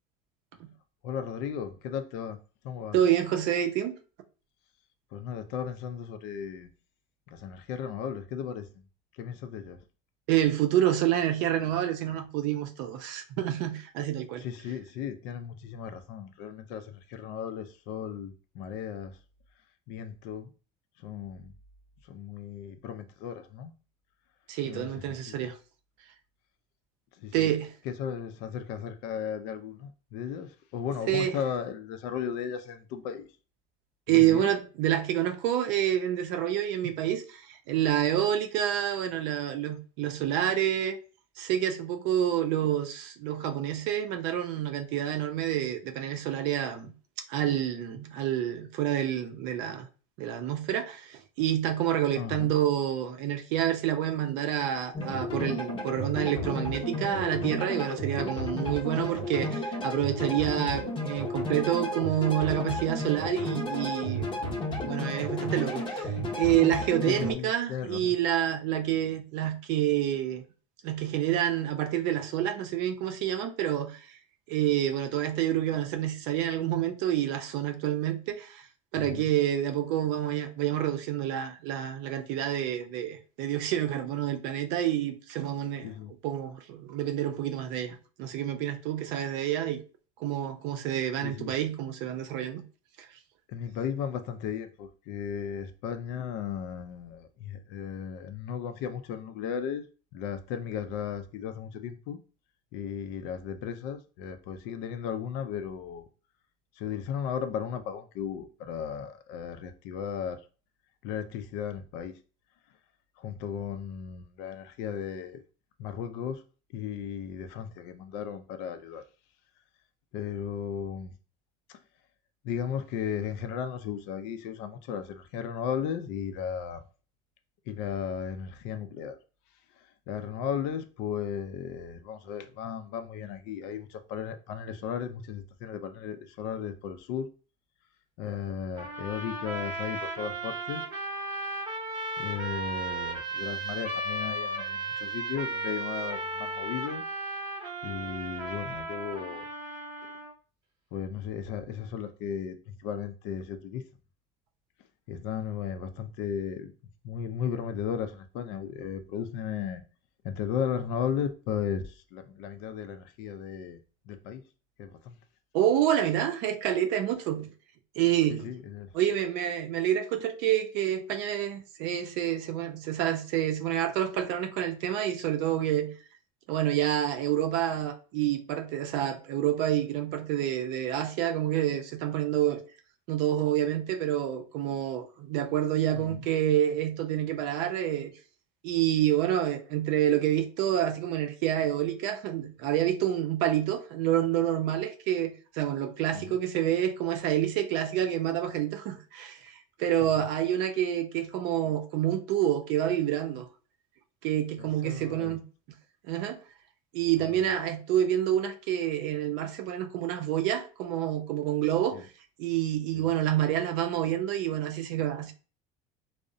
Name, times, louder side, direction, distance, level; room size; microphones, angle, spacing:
voice 1, 1.0-3.0 5.1-6.7 7.3-8.9 9.1-9.8 14.4-19.2 19.9-20.5 21.0-21.5 22.0-23.7 24.6-25.5 27.1-27.5 27.8-33.3 34.1-34.5 52.2-52.6 67.0-68.2 78.9-79.3 85.8-86.1 91.2-91.5 93.5-99.9 100.1-102.2 102.7-106.1 106.7-110.5 111.0-112.2 113.2-115.4 115.8-116.4 116.7-119.1 120.1-121.1 121.7-121.8 122.4-126.8 127.7-129.2 129.7-137.3 138.2-140.9 142.2-147.0 147.8-149.5 150.0-150.1 150.9-153.9 155.1-156.7 157.0-159.8 160.2-164.4 164.8-165.2 168.3-168.9 185.9-186.3 196.1-196.4 200.0-200.2 204.6-205.4 207.2-207.5 211.9-212.0 212.9-213.0, left 8 dB, 70° left, 0.4 m, -35 dB
voice 2, 2.9-4.0 10.3-14.4 24.5-25.5 27.3-27.7 31.1-31.3 34.1-41.0 41.4-46.9 47.3-49.9 50.2-70.4 70.8-74.1 74.5-78.6 78.9-85.8 86.2-89.8 90.2-92.6 165.5-167.5 168.0-168.5 168.9-175.9 176.5-182.6 183.1-188.1 188.6-203.5 204.2-205.4 206.0-206.4 206.9-212.0 212.4-215.3, right 11 dB, 70° right, 0.5 m, -28 dB
sound 1, 54.9-67.3, left 1 dB, 25° left, 0.8 m, -32 dB
sound 2, 138.8-150.3, right 2 dB, 25° right, 0.7 m, -35 dB
2.6 x 2.0 x 2.4 m
cardioid pair, 125°, 19 cm